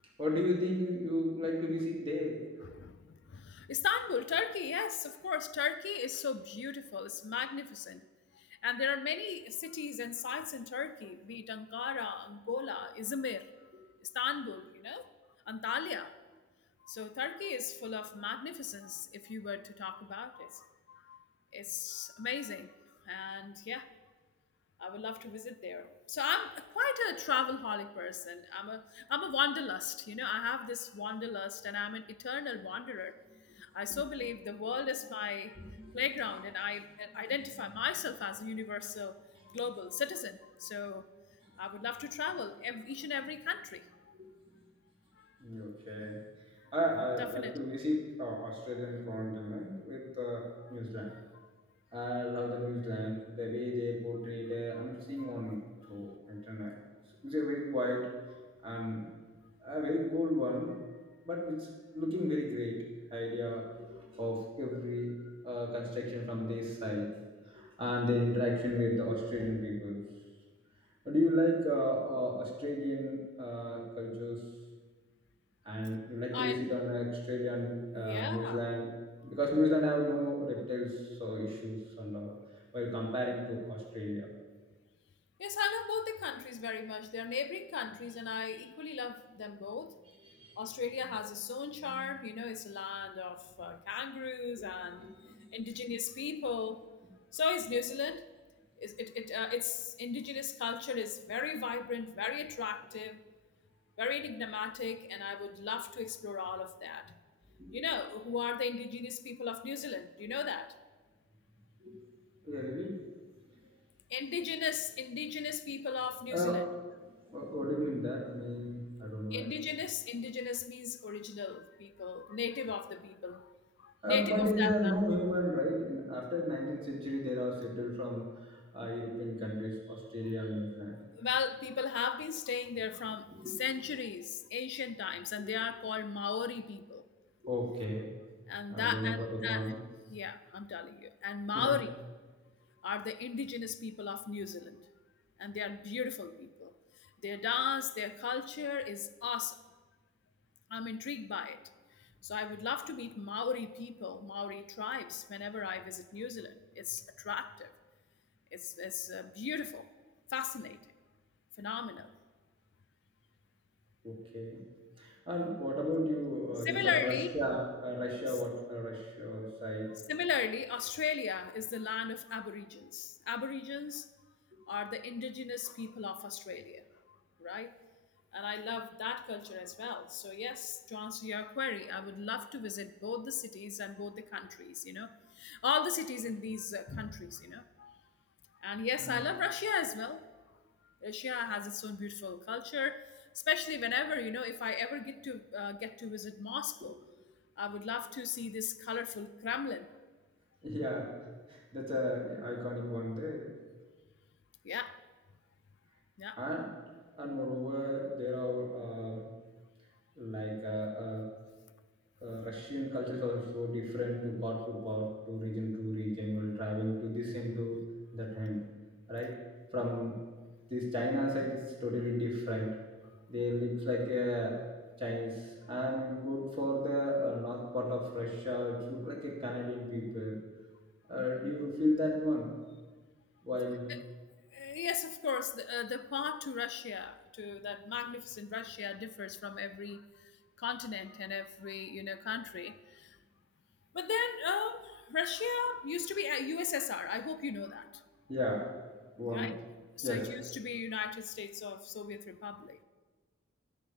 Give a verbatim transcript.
Or do you think you, you like to visit there? Istanbul, Turkey, yes, of course. Turkey is so beautiful, it's magnificent. And there are many cities and sites in Turkey, be it Ankara, Angola, Izmir, Istanbul, you know, Antalya. So Turkey is full of magnificence if you were to talk about it. It's amazing. And yeah, I would love to visit there. So I'm quite a travelholic person. I'm a I'm a wanderlust. You know, I have this wanderlust, and I'm an eternal wanderer. I so believe the world is my playground, and I identify myself as a universal global citizen. So I would love to travel ev- each and every country. Okay. I, I like to Definitely. visit uh, Australian continent with uh, New Zealand. I love the New Zealand, the way they portray it. I'm seeing on through internet. It's, it's a very quiet and a very cold one, but it's looking very great idea of every uh, construction from this side and the interaction with the Australian peoples. Do you like uh, uh, Australian uh, cultures and you like to I visit on Australia and uh, New yeah. Zealand because New Zealand have no reptiles so issues and all while comparing to Australia. Yes, I love both the countries very much. They are neighboring countries, and I equally love them both. Australia has its own charm. You know, it's a land of uh, kangaroos and indigenous people. So is New Zealand. It's, it, it, uh, its indigenous culture is very vibrant, very attractive, very enigmatic, and I would love to explore all of that. You know, who are the indigenous people of New Zealand? Do you know that? Really? Indigenous, indigenous people of New Uh, Zealand. what, what do you mean that? I mean, I don't know that. Indigenous, indigenous means original people, native of the people, Uh, native but of there that are no land. human, right? In, after nineteenth century, there are settled from uh, European countries, Australia and New Zealand. Well, people have been staying there from centuries, ancient times, and they are called Maori people. Okay, And I that, don't know and, about it and now. yeah, I'm telling you. And Yeah. Maori are the indigenous people of New Zealand, and they are beautiful people. Their dance, their culture is awesome. I'm intrigued by it. So I would love to meet Maori people, Maori tribes whenever I visit New Zealand. It's attractive. It's, it's uh, beautiful, fascinating, phenomenal. Okay. And what about you? Uh, this uh, Similarly, Russia, uh, Russia, what uh, Russia side? similarly, Australia is the land of Aborigines. Aborigines are the indigenous people of Australia, right? And I love that culture as well. So yes, to answer your query, I would love to visit both the cities and both the countries. You know, all the cities in these uh, countries. You know, and yes, I love Russia as well. Russia has its own beautiful culture, especially whenever you know if I ever get to uh, get to visit Moscow, I would love to see this colorful Kremlin. Yeah, that's a iconic one there. Yeah, yeah. And and moreover, there are uh, like uh, uh, uh, Russian culture is also different to part to part, to region to region, while traveling to this end to that end, right? From this China side, it's totally different. They looks like a Chinese, and you go for the uh, north part of Russia, it look like a Canadian people. Uh, do you feel that one? While Uh, Yes, of course. The, uh, the path to Russia, to that magnificent Russia, differs from every continent and every you know country. But then um, Russia used to be a U S S R. I hope you know that, yeah, right? one, So it yes. used to be United States of Soviet Republic.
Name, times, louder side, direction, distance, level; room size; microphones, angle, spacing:
voice 1, 0.2-2.4 35.8-36.0 45.4-46.2 46.7-51.1 51.9-55.6 55.9-56.7 57.2-58.1 58.6-59.0 59.6-60.7 61.2-62.8 63.1-65.1 65.4-67.1 67.5-70.0 71.0-74.4 75.6-78.9 79.2-82.3 82.7-84.3 90.4-90.6 91.8-92.0 95.3-95.4 107.6-107.8 111.8-112.0 112.5-112.9 116.3-116.6 117.3-119.5 124.0-131.0 133.3-133.5 137.4-138.1 138.7-139.8 141.5-141.7 164.0-164.6 165.0-169.9 189.0-189.2 200.6-201.1 201.5-203.5 206.4-206.7 207.2-209.3 210.2-211.3 212.2-217.8 218.1-218.6 219.1-219.4 219.7-220.1 220.7-222.8 223.3-224.6 225.0-230.4 231.1-232.5 233.4-233.9 248.3-248.7 249.2-249.5 250.0-250.3, left 1 dB, 25° right, 1.7 m, -34 dB
voice 2, 2.6-8.0 8.4-13.5 14.1-15.1 15.5-16.2 16.8-21.2 21.5-22.7 23.1-23.9 24.8-33.2 33.6-35.6 35.9-39.2 39.5-41.1 41.6-44.1 45.2-45.3 47.2-47.6 50.7-50.8 51.1-51.5 54.7-54.8 55.2-55.3 55.8-55.9 58.7-58.9 76.3-76.6 78.0-78.7 85.4-90.0 90.6-95.1 95.5-96.9 97.3-98.3 98.8-103.2 104.0-107.1 107.7-110.8 114.1-116.7 119.3-123.5 123.8-124.9 131.2-137.0 138.5-139.7 140.1-141.9 142.8-144.9 145.4-146.7 147.2-149.6 150.7-151.6 152.2-157.7 158.5-159.9 160.3-160.8 161.6-162.1 166.6-167.3 170.1-174.1 174.7-176.8 177.4-177.7 178.3-188.0 188.6-190.2 191.0-193.0 193.5-197.0 197.6-199.9 204.6-205.0 206.2-206.4 233.9-234.0 234.5-240.0 240.6-243.2 243.9-248.0 249.3-249.6 249.9-252.8, left 7 dB, 60° left, 0.4 m, -37 dB
13.0 x 6.1 x 5.1 m
head